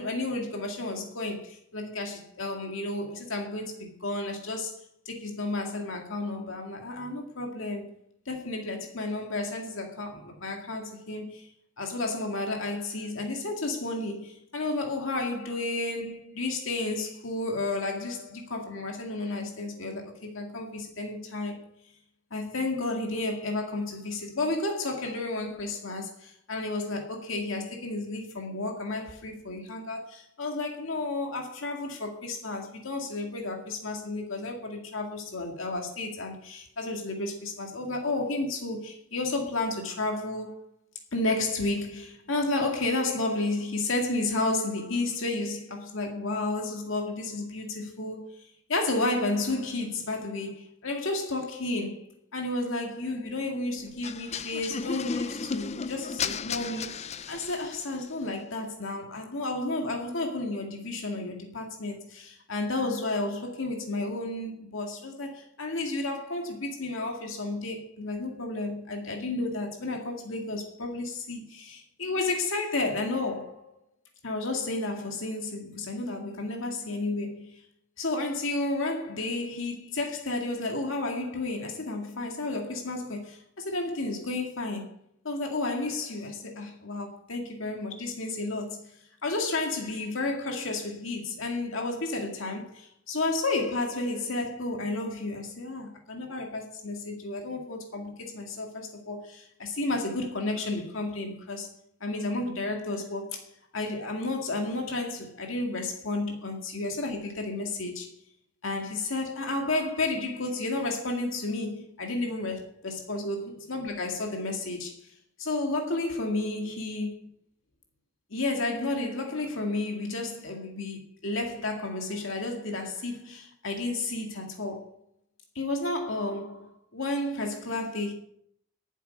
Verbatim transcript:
I knew where the conversation was going. Like, okay, I should, um, you know, since I'm going to be gone, I should just take his number and send my account number. I'm like, ah, no problem. Definitely, I took my number, I sent his account, my account to him, as well as some of my other I Ts, and he sent us money. And he was like, oh, how are you doing? Do you stay in school or like just do you come from home? I said, no, no, no, I stay in school. He was like, okay, you can come visit anytime. I thank God he didn't ever come to visit. But we got talking during one Christmas, and he was like, okay, he has taken his leave from work. Am I free for a hangout? I was like, no, I've traveled for Christmas. We don't celebrate our Christmas in because everybody travels to our, our states, and that's when we celebrate Christmas. I was like, oh, him too. He also planned to travel next week. And I was like, okay, that's lovely. He sent me his house in the east where he's, I was like, wow, this is lovely. This is beautiful. He has a wife and two kids, by the way. And I was just talking. And he was like, you, you don't even used to give me face. You don't even used to, you just used to ignore me. I said, oh, sir, it's not like that now. I know I was not I was not even in your division or your department. And that was why I was working with my own boss. She was like, at least you'd have come to greet me in my office someday. I'm like, no problem. I, I didn't know that. When I come to Lagos, we'll probably see. He was excited. I know. I was just saying that for saying it because I know that we can never see anywhere. So until one day he texted, he was like, oh, how are you doing? I said, I'm fine. I said, how's your Christmas going? I said, everything is going fine. I was like, oh, I miss you. I said, ah, wow, thank you very much. This means a lot. I was just trying to be very cautious with it, and I was busy at the time. So I saw a part where he said, oh, I love you. I said, ah, I can never reply to this message. Oh, I don't want to complicate myself, first of all. I see him as a good connection with the company because, I mean, among the directors, but I, I'm not I'm not trying to I didn't respond until I said that he deleted a message, and he said, ah, ah, where, where did you go to? You're not responding to me. I didn't even re- respond. So it's not like I saw the message. So luckily for me, he yes, I ignored it. Luckily for me, we just uh, we we left that conversation. I just did as if I didn't see it at all. It was now um one particular day.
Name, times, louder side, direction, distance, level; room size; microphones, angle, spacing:
voice 1, 0.0-4.7 5.1-7.9 8.3-11.5 11.8-21.6 22.3-40.6 41.1-73.7 74.2-77.6 78.0-84.9 85.2-88.9 89.2-101.7 102.0-103.4 103.7-108.1 108.6-117.1 118.3-124.9 125.6-128.1, left 2 dB, 80° left, 2.1 m, -32 dB
sound 1, 54.0-58.0, left 5 dB, 35° left, 0.5 m, -34 dB
10.0 x 7.5 x 9.5 m
head